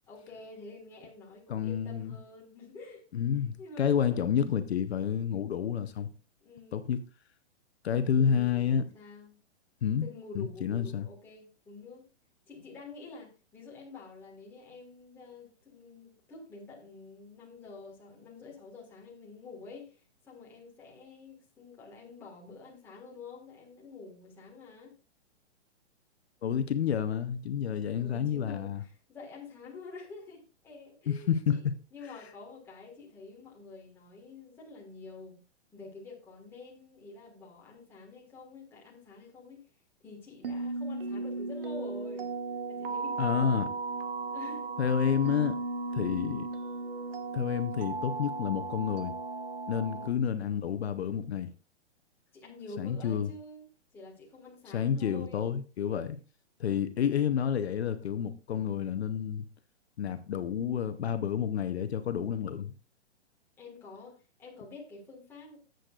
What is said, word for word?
Ok, thế thì nghe em nói cũng yên tâm Còn hơn. ừm, Nhưng cái mà quan trọng nhất là chị phải ngủ đủ là xong, tốt nhất. ừm, Cái thứ hai thì á, sao? hử? Tức ngủ Hử? đủ, Chị ngủ nói đủ, sao? ok, uống nước. Chị chị đang nghĩ là ví dụ em bảo là nếu như em ờ, thức, thức đến tận năm giờ, sáu- năm rưỡi sáu giờ sáng em mới ngủ ấy, xong rồi em sẽ gọi là em bỏ bữa ăn sáng luôn đúng không? Rồi em vẫn ngủ buổi sáng mà. Tối tới chín giờ mà, chín giờ dậy ăn Ừ sáng với chín giờ bà. dậy ăn sáng luôn. Ê, chị nhưng mà có một cái chị thấy mọi người nói rất là nhiều về cái việc có nên ý là bỏ ăn sáng hay không ấy, cắt ăn sáng hay không ấy, thì chị đã không ăn sáng được từ rất lâu rồi nên chị thấy bình thường. À, theo em á, thì theo em thì tốt nhất là một con người nên cứ nên ăn đủ ba bữa một ngày, Chị ăn nhiều sáng bữa ấy trưa chứ, chỉ là chị không ăn sáng sáng chiều thôi. tối kiểu vậy. Thì ý ý em nói là vậy, là kiểu một con người là nên nạp đủ ờ, ba bữa một ngày để cho có đủ năng lượng. Em có em có biết cái phương pháp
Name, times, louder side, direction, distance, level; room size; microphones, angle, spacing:
voice 1, 0.1-3.0 3.6-4.2 6.4-6.9 7.9-9.4 10.0-12.1 12.5-25.0 28.0-31.6 31.9-35.4 35.7-39.7 40.0-42.3 42.7-43.6 44.3-44.8 46.1-46.5 49.8-50.2 52.3-53.6 53.9-55.5 63.6-65.6, left 3 dB, 5° left, 1.5 m, -48 dB
voice 2, 1.5-2.2 3.1-6.1 6.7-7.0 7.8-8.9 9.8-10.0 10.3-11.1 26.4-28.8 31.1-31.6 43.2-43.7 44.8-45.6 45.9-46.5 47.3-49.1 49.7-51.5 52.8-53.3 54.7-56.2 56.6-59.5 60.0-62.7, left 8 dB, 65° left, 0.8 m, -29 dB
sound 1, 40.4-50.1, right 3 dB, 55° right, 1.0 m, -36 dB
13.0 x 7.8 x 2.4 m
hypercardioid pair, 175°, 35 cm